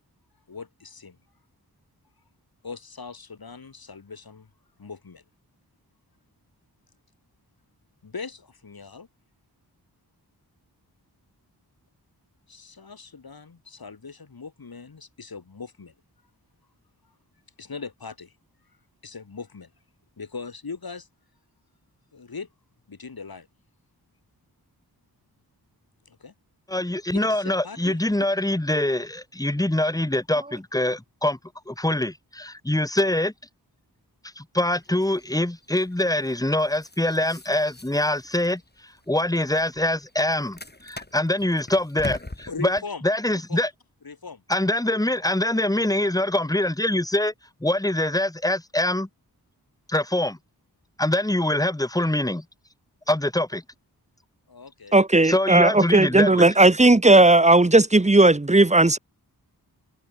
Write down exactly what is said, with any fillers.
What is S I M or South Sudan Salvation Movement? Base of Nyal, South Sudan Salvation Movement is a movement. It's not a party. It's a movement. Because you guys read between the lines. Okay? Uh, you, no, no, you did not read the you did not read the topic uh, comp- fully. You said part two. If if there is no S P L M, as Niall said, what is S S M? And then you stop there. Reform. But that is reform. that. Reform. And then the mean and then the meaning is not complete until you say what is S S M reform, and then you will have the full meaning of the topic. Okay, So you uh, have to read okay, it that way. gentlemen. I think uh, I will just give you a brief answer.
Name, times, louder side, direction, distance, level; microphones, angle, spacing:
voice 1, 0.5-1.2 2.6-4.5 4.8-5.2 8.0-9.1 12.5-15.9 17.6-18.3 19.0-19.7 20.2-21.1 22.1-22.5 22.9-23.5 26.1-26.3 27.1-28.0 42.5-43.0 43.3-43.6 44.0-44.4 54.5-55.3 57.4-57.5, left 4 dB, 65° left, 5.9 m, -40 dB
voice 2, 26.7-31.4 31.7-33.3 34.4-38.6 39.1-43.7 44.5-47.3 47.6-49.1 49.9-50.4 51.0-52.4 53.1-53.6 55.2-56.5, left 1 dB, 10° left, 1.6 m, -24 dB
sound 1, 34.7-42.8, left 2 dB, 25° left, 7.3 m, -43 dB
voice 3, 54.9-59.0, right 2 dB, 15° right, 1.2 m, -16 dB
wide cardioid pair, 70°, 39 cm